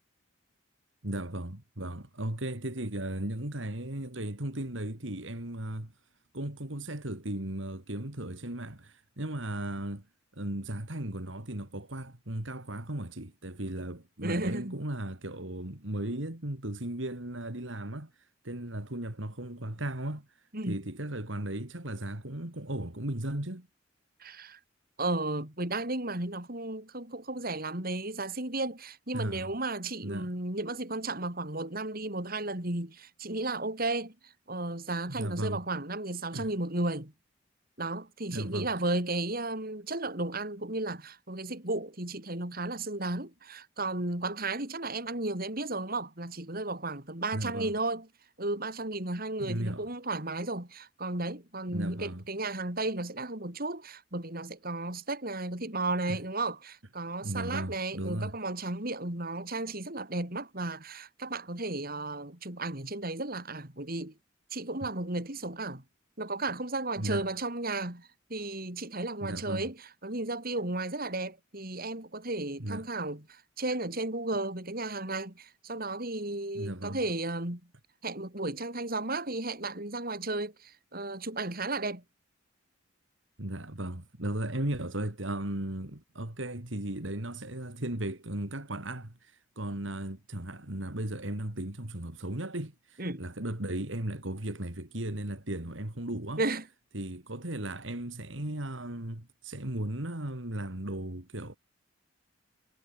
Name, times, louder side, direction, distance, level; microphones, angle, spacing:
voice 1, 1.0-5.9 6.3-10.1 10.3-18.1 18.4-20.3 20.7-23.7 29.1-29.5 30.0-30.3 35.1-35.6 36.3-36.5 38.3-38.7 47.3-47.7 49.4-49.9 51.7-52.2 56.1-56.2 57.2-58.4 67.0-67.3 69.2-69.7 72.6-72.8 76.5-77.0 83.4-96.4 96.9-101.6, right 1 dB, 70° right, 3.0 m, -36 dB
voice 2, 14.2-14.8 20.5-20.8 24.2-24.6 25.0-37.1 37.8-48.1 48.4-64.1 64.5-65.8 66.2-77.6 78.0-82.0 93.0-93.2 96.4-96.6, right 2 dB, 45° right, 4.1 m, -34 dB
head